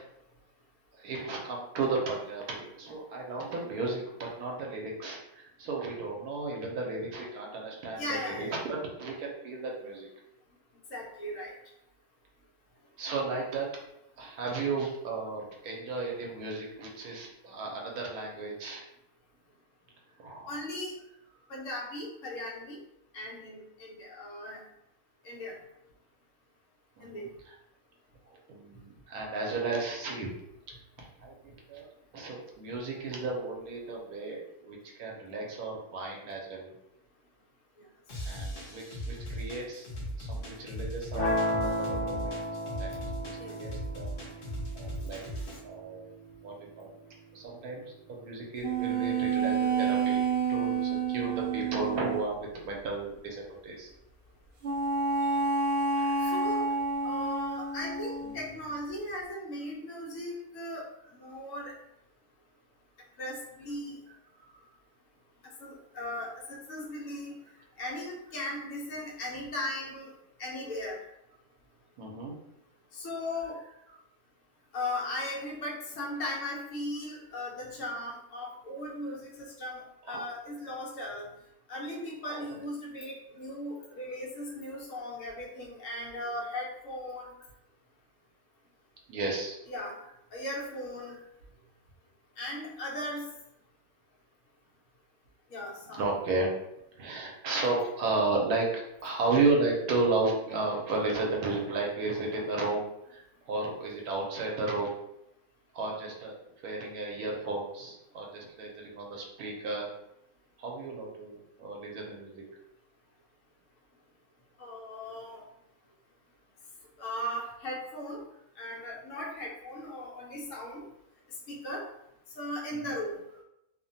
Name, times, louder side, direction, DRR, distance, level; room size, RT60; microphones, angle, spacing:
voice 1, 0.9-10.1 13.0-13.7 14.2-18.8 20.2-20.6 27.0-27.3 28.2-30.3 31.2-31.3 31.7-31.8 32.1-36.7 38.2-39.9 40.2-43.0 43.5-44.1 44.7-45.2 45.6-46.1 46.4-46.9 47.3-50.2 50.5-53.9 55.2-55.4 56.0-56.3 58.2-58.4 64.4-64.5 72.0-72.3 80.1-80.2 82.2-82.6 89.1-89.6 95.9-96.5 97.0-104.9 105.7-106.3 106.6-109.9 110.6-112.4 122.8-122.9, right 3 dB, 85° right, -1 dB, 1.1 m, -33 dB
voice 2, 8.0-8.6 10.9-11.5 20.5-20.9 21.5-22.8 23.1-24.6 25.2-25.5 27.0-27.2 43.4-43.6 56.2-56.7 57.0-60.9 61.1-61.7 63.2-64.0 65.6-67.4 67.8-70.1 70.4-71.0 72.9-73.6 74.7-81.3 81.7-87.3 89.7-89.9 90.3-91.2 92.4-93.2 95.5-96.1 114.6-115.4 117.0-118.2 118.6-120.8 121.5-121.8 122.4-123.2, left 1 dB, 65° left, -3 dB, 1.1 m, -37 dB
Energetic Bigbeat Drum Loop, 38.1-45.6, equal, 50° left, 0.7 m, -38 dB
sound 1, 41.1-47.2, left 1 dB, 5° left, 0.9 m, -34 dB
sound 2, 48.6-52.2 54.6-58.6, right 4 dB, 70° right, 0.6 m, -29 dB
2.8 x 2.1 x 2.6 m, 0.83 s
omnidirectional pair, 1.5 m